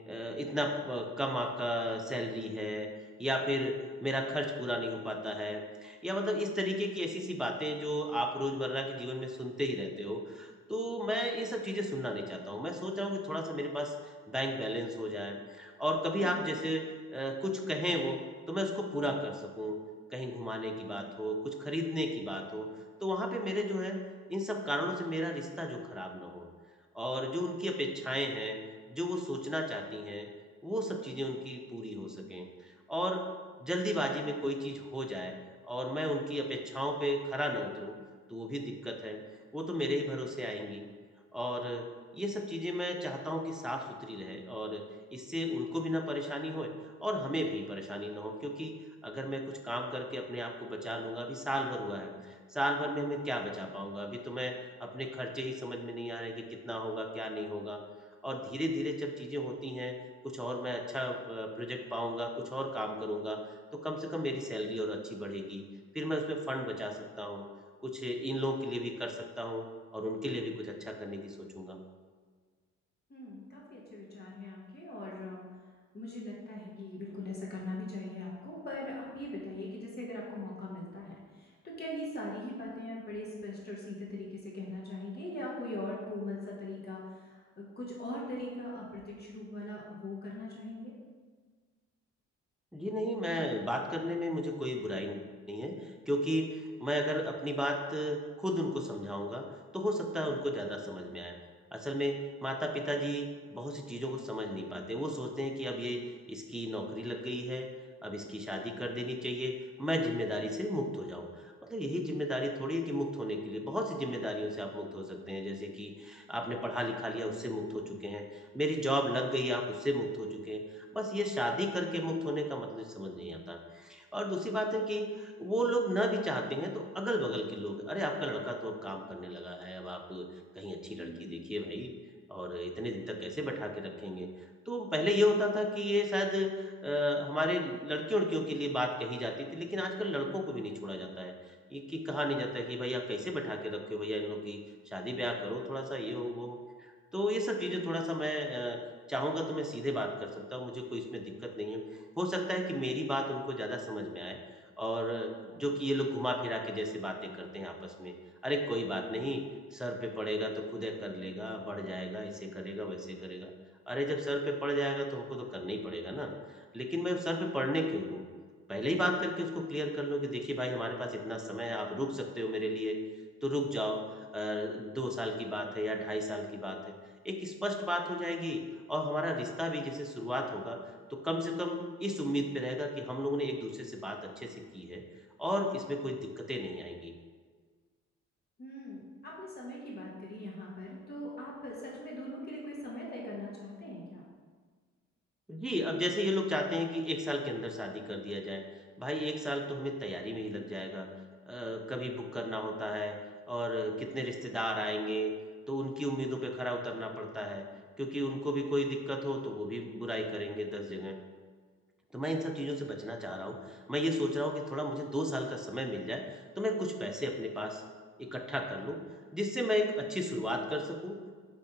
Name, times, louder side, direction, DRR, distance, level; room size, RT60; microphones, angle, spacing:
voice 1, 0.1-2.9 3.2-16.8 17.1-18.2 18.5-19.8 20.1-22.7 23.0-24.0 24.3-26.5 26.9-28.6 28.9-30.3 30.6-33.2 33.6-35.4 35.7-37.9 38.3-39.2 39.5-40.9 41.3-41.9 42.1-44.8 45.1-46.7 47.0-48.7 49.0-54.5 54.8-57.8 58.2-60.0 60.2-63.4 63.7-65.7 65.9-67.5 67.8-69.7 69.9-71.8 92.7-99.5 99.7-101.4 101.7-106.0 106.3-107.7 108.0-130.3 130.5-131.9 132.3-134.3 134.7-148.8 149.1-154.4 154.8-158.1 158.4-159.4 159.7-163.5 163.9-168.2 168.7-173.0 173.4-176.9 177.2-178.6 178.9-180.8 181.1-185.0 185.4-187.1 195.5-198.6 199.0-201.1 201.5-203.2 203.5-205.3 205.7-207.6 208.0-211.2 212.1-217.8 218.2-219.0 219.3-221.2, equal, ahead, 2 dB, 0.5 m, -34 dB
voice 2, 73.1-75.4 75.9-90.9 130.9-131.3 155.4-155.6 188.6-194.2, left 1 dB, 30° left, -4 dB, 1.3 m, -41 dB
5.0 x 3.3 x 2.8 m, 1.5 s
cardioid pair, 90°, 30 cm